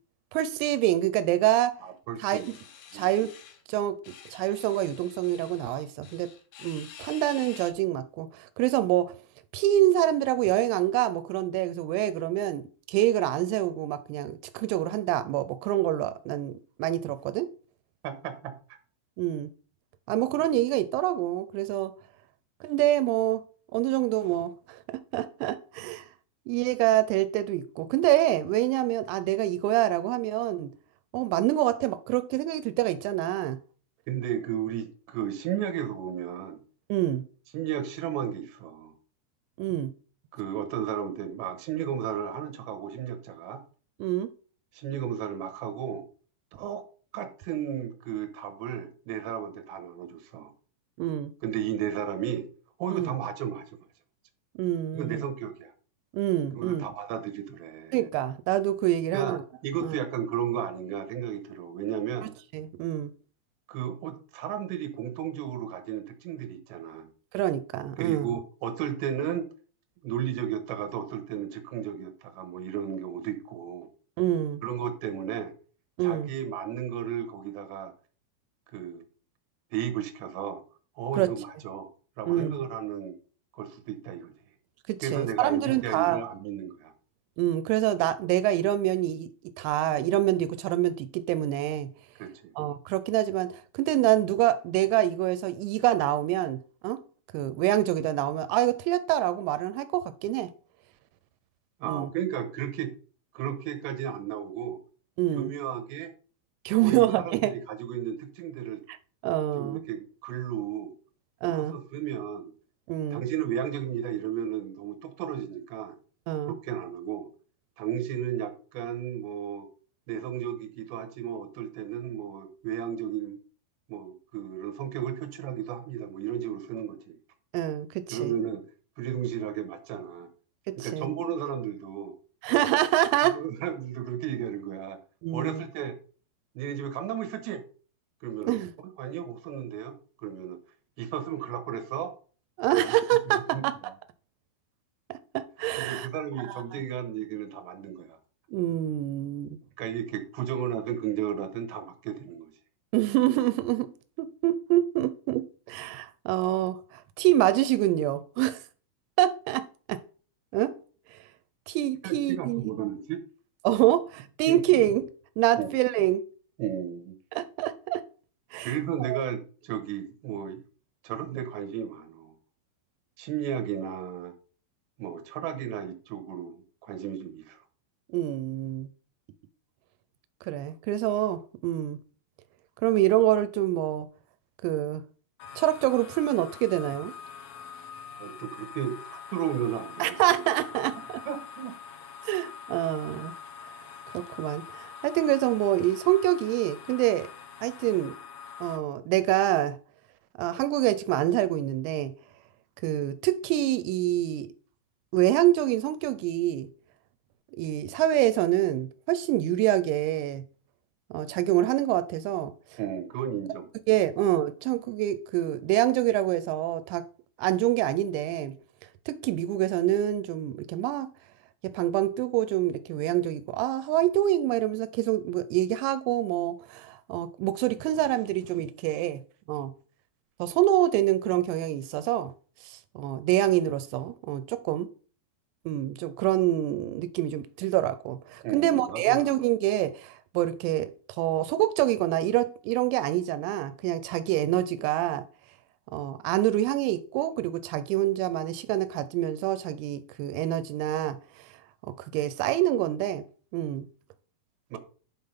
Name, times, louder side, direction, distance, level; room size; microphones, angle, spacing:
voice 1, 0.3-1.8 2.2-2.6 2.9-3.3 3.7-6.3 6.6-9.2 9.5-17.5 19.2-19.5 20.1-21.9 22.6-23.4 23.7-26.1 26.5-30.7 31.1-33.6 36.9-37.3 39.6-39.9 44.0-44.3 51.0-51.3 52.9-53.1 54.6-55.3 56.1-56.8 57.9-59.4 59.8-60.0 62.5-63.1 67.3-68.3 74.2-74.6 76.0-76.3 81.2-81.3 82.3-82.6 84.9-86.2 87.4-89.3 89.6-91.9 92.6-97.0 97.3-100.5 101.9-102.1 105.2-105.5 106.7-107.6 109.2-109.8 111.4-111.8 112.9-113.2 116.3-116.5 127.5-128.3 130.7-131.1 132.4-133.4 135.2-135.6 138.4-138.7 142.6-143.7 145.1-146.1 146.5-146.6 148.5-149.6 152.9-153.9 154.2-158.6 159.2-160.0 160.5-160.7 161.1-161.2 161.7-162.7 163.6-165.1 165.4-166.2 167.4-168.0 168.5-168.7 169.1-169.2 178.1-178.9 180.5-182.0 182.8-184.1 184.6-185.0 185.6-187.1 190.0-191.2 192.3-193.4 194.1-197.3 197.6-198.2 198.6-199.8 200.4-202.1 202.8-204.5 205.1-206.7 207.6-210.4 211.1-212.5 213.9-217.1 217.4-218.5 219.1-221.1 221.6-229.2 229.5-229.7 230.4-232.3 232.6-234.9 235.7-240.9 241.2-245.2 245.9-251.2 252.1-253.2 253.5-253.9, right 14 dB, 85° right, 3.3 m, -26 dB
voice 2, 1.8-2.5 2.9-3.1 18.0-18.8 20.1-20.2 34.1-36.6 37.5-38.9 40.3-43.6 44.7-46.1 46.5-46.8 47.1-50.5 51.4-52.5 52.8-53.8 54.9-55.7 56.5-57.9 59.1-62.3 63.7-67.1 68.0-69.5 70.0-73.9 74.6-75.5 76.0-77.9 78.7-79.0 79.7-80.6 81.0-81.9 82.2-83.1 83.5-84.3 85.0-86.9 92.2-92.5 101.8-102.9 103.3-104.8 105.3-106.1 106.8-108.8 109.6-111.0 111.5-112.5 113.1-116.0 116.5-117.3 117.8-119.7 120.1-123.4 123.9-127.2 128.1-128.6 129.0-130.3 130.8-132.2 133.3-135.0 135.3-135.9 136.6-137.6 138.2-138.6 139.0-140.6 141.0-142.1 142.7-143.6 145.8-148.2 149.8-152.5 162.0-163.2 164.5-164.6 165.6-165.7 166.6-167.1 168.6-170.6 171.0-172.3 173.2-174.3 175.0-177.6 188.1-190.2 191.3-191.7 212.8-213.7 238.4-239.2 254.7-254.8, right 10 dB, 70° right, 3.2 m, -33 dB
sound 1, 2.3-3.6 4.0-7.7, left 9 dB, 70° left, 3.1 m, -49 dB
sound 2, 185.4-198.8, left 6 dB, 85° left, 2.1 m, -44 dB
11.0 x 3.7 x 5.7 m
omnidirectional pair, 6.0 m